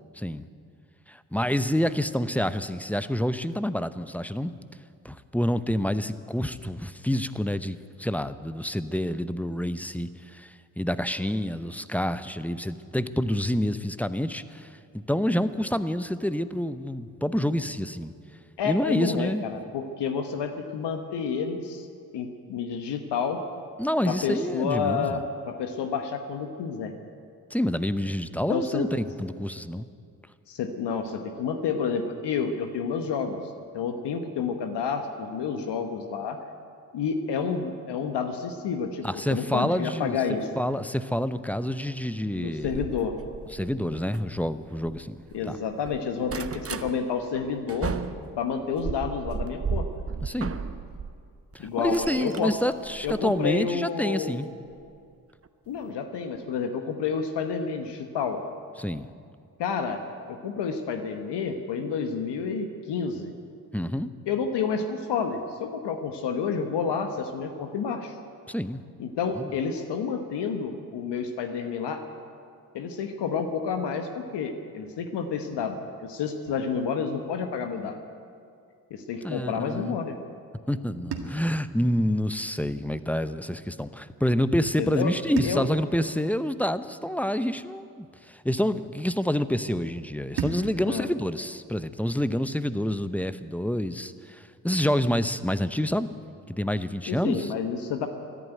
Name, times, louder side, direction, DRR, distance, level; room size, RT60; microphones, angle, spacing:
voice 1, 0.2-0.5 1.1-4.5 5.0-18.1 18.6-19.4 23.8-25.2 27.5-29.9 39.0-40.2 40.6-42.8 43.5-45.6 50.2-50.6 51.5-54.5 58.8-59.1 63.7-64.1 68.5-68.8 69.3-69.5 79.2-80.0 80.7-96.1 96.5-97.5, equal, 5° left, 13 dB, 0.7 m, -28 dB
voice 2, 18.6-21.9 22.1-23.4 24.1-26.9 28.5-28.9 30.5-33.4 33.7-36.4 36.9-40.5 42.3-43.2 45.3-48.0 48.3-49.9 51.6-52.5 53.0-54.4 55.7-58.4 59.6-60.0 60.3-63.3 64.3-68.2 69.0-72.0 72.7-78.0 78.9-80.2 84.8-85.1 85.4-85.6 90.8-91.1 97.1-98.1, left 6 dB, 65° left, 6 dB, 1.2 m, -29 dB
sound 1, 42.6-45.4 45.7-46.9 47.3-51.1 51.5-53.7 54.8-55.0 55.4-55.5 55.8-55.9, right 5 dB, 30° right, 0.9 m, -35 dB
sound 2, 78.5-78.7 81.1-83.4 85.4-87.8 90.4-92.9, right 5 dB, 60° right, 2.0 m, -40 dB
14.0 x 11.0 x 9.2 m, 2.3 s
hypercardioid pair, 45°, 44 cm